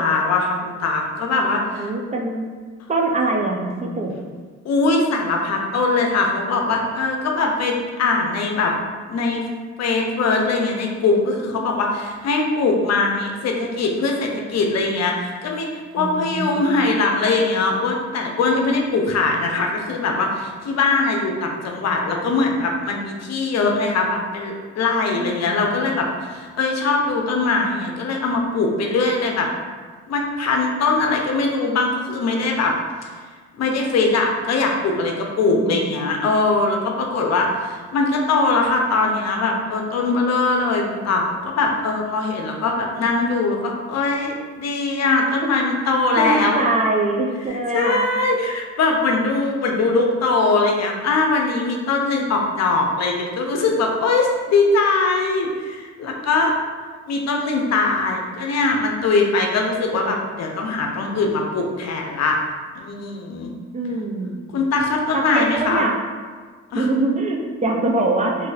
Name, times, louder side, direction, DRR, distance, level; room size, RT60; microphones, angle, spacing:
voice 1, 0.0-1.9 4.6-8.7 9.1-9.5 9.8-29.5 30.1-32.8 33.6-46.7 47.7-56.5 57.1-62.4 62.7-63.5 64.5-65.8 66.7-66.9, left 3 dB, 60° left, 1 dB, 0.7 m, -21 dB
voice 2, 1.8-2.5 2.9-4.1 16.0-16.8 25.1-25.7 35.5-35.8 46.2-48.1 63.7-64.4 65.1-65.9 66.7-68.5, right 2 dB, 25° right, 0 dB, 0.6 m, -23 dB
2.7 x 2.5 x 3.9 m, 1.5 s
cardioid pair, 90°, 30 cm